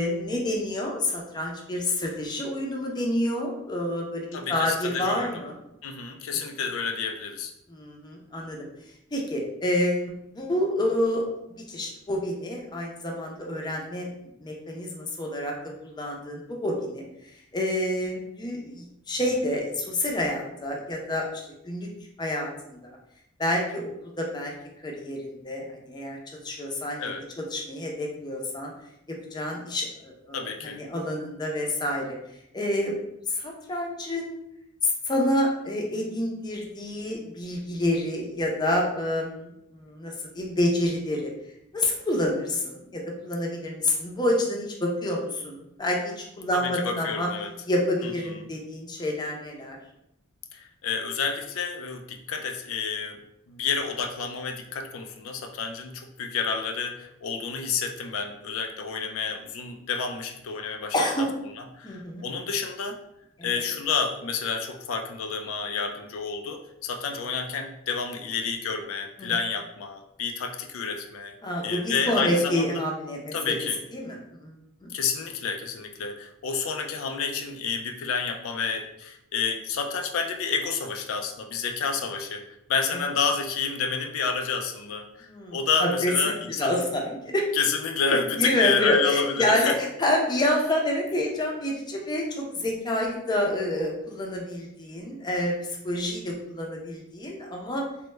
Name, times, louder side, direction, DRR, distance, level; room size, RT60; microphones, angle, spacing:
voice 1, 0.0-5.6 7.7-8.6 9.1-10.1 10.3-11.2 11.7-14.1 14.4-15.5 15.8-17.0 17.5-21.9 22.2-22.8 23.4-23.9 24.2-24.5 24.8-28.7 29.3-32.2 32.5-32.9 33.3-34.4 34.8-41.3 41.7-47.3 47.7-49.8 60.9-61.3 61.8-62.2 63.4-63.5 69.2-69.3 71.4-73.3 73.9-74.5 74.8-74.9 85.2-87.4 88.1-95.5 95.8-97.8, left 1 dB, 20° left, 0 dB, 0.5 m, -28 dB
voice 2, 4.3-5.4 5.8-7.5 27.0-27.2 30.3-30.8 46.5-47.5 48.0-48.4 50.5-53.2 53.5-61.0 61.6-63.0 63.4-71.3 71.6-72.7 73.3-73.8 74.9-86.8 87.5-89.8, left 5 dB, 85° left, 4 dB, 0.4 m, -29 dB
3.1 x 2.1 x 3.1 m, 0.82 s
head